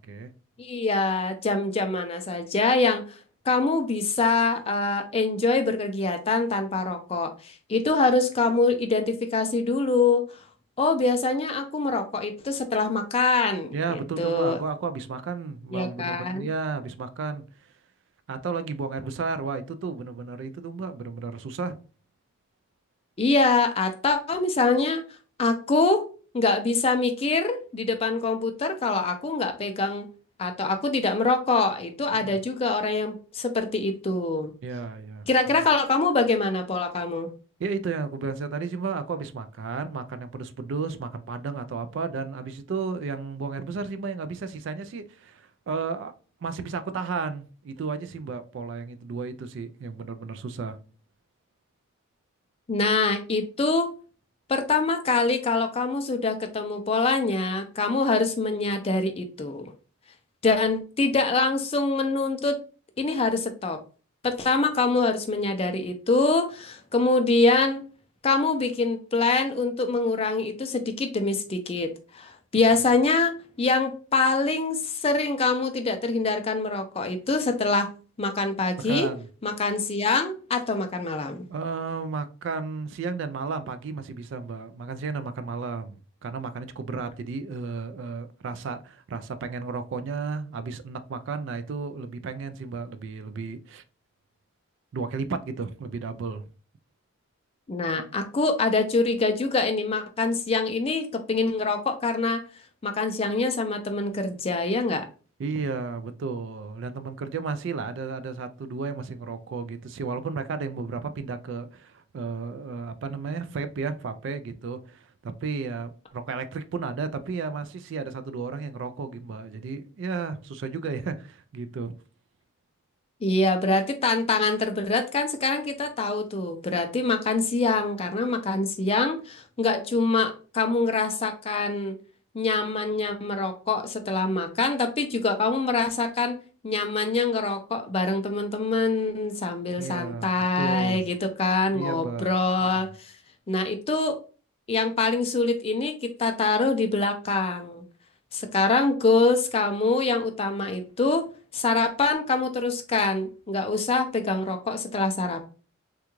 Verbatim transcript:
Oke. Iya, jam-jam mana saja yang kamu bisa uh, enjoy berkegiatan tanpa rokok. Itu harus kamu identifikasi dulu. Oh, biasanya aku merokok itu setelah makan, Ya betul gitu. tuh Mbak, aku aku habis makan, Mbak, Ya bener-bener kan? ya habis makan atau lagi buang air besar. Wah, itu tuh bener-bener itu tuh Mbak, bener-bener susah. Iya, atau misalnya aku nggak bisa mikir di depan komputer kalau aku nggak pegang atau aku tidak merokok. Itu ada Hmm. juga orang yang seperti itu. Ya, ya, Kira-kira betul. kalau kamu bagaimana pola kamu? Ya itu yang aku bilang saya tadi sih Mbak, aku habis makan, makan yang pedes-pedes, makan padang atau apa, dan habis itu yang buang air besar sih Mbak, yang nggak bisa, sisanya sih eh, masih bisa aku tahan. Itu aja sih Mbak, pola yang itu dua itu sih yang benar-benar susah. Nah, itu pertama kali kalau kamu sudah ketemu polanya, kamu harus menyadari itu. Dan tidak langsung menuntut ini harus stop. Pertama, kamu harus menyadari itu, kemudian kamu bikin plan untuk mengurangi itu sedikit demi sedikit. Hmm. Biasanya yang paling sering kamu tidak terhindarkan merokok itu setelah makan pagi, Makan. makan siang, atau makan malam. Eh, makan siang dan malam, pagi masih bisa Mbak. Makan siang dan makan malam. Karena makannya cukup berat, jadi eh, eh, rasa rasa pengen ngerokoknya habis enak makan, nah itu lebih pengen sih Mbak, lebih lebih dua kali lipat gitu, lebih double. Nah, aku ada curiga juga ini makan siang ini kepingin ngerokok karena makan siangnya sama teman kerja, ya nggak? Iya betul. Dan teman kerja masih lah ada ada satu dua yang masih ngerokok gitu sih. Walaupun mereka ada yang beberapa pindah ke eh, eh, apa namanya vape ya, vape gitu. Tapi ya rokok elektrik pun ada. Tapi ya masih sih ada satu dua orang yang ngerokok gitu Mbak. Jadi ya susah juga ya gitu. Iya, berarti tantangan terberat kan sekarang kita tahu tuh, berarti makan siang. Karena makan siang nggak cuma kamu ngerasakan nyamannya merokok setelah makan, tapi juga kamu merasakan nyamannya ngerokok bareng teman-teman sambil Iya santai betul. gitu kan, Iya Mbak. ngobrol. Nah, itu yang paling sulit ini kita taruh di belakang. Sekarang goals kamu yang utama itu sarapan kamu teruskan. Nggak usah pegang rokok setelah sarapan.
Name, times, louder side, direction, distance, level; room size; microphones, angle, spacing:
voice 1, 0.6-3.2 3.5-10.4 10.8-14.6 15.7-16.5 23.2-25.0 25.4-26.0 26.3-30.1 30.4-34.5 35.3-37.3 52.7-53.9 54.5-59.7 60.4-62.6 63.0-63.8 64.2-67.8 68.2-77.9 78.2-79.1 79.4-81.5 97.7-102.4 102.8-105.0 123.2-132.0 132.3-136.4 136.6-143.1 143.5-144.2 144.7-147.8 148.3-151.3 151.5-155.5, left 3 dB, 25° left, 0.4 m, -24 dB
voice 2, 13.7-17.4 18.3-21.8 32.1-32.4 34.6-35.3 37.6-46.1 46.4-50.8 78.8-79.3 81.5-86.0 86.2-93.8 94.9-96.4 105.4-121.9 139.8-141.0 141.7-142.3 142.8-142.9, right 4 dB, 55° right, 0.3 m, -33 dB
3.6 x 2.3 x 2.9 m
head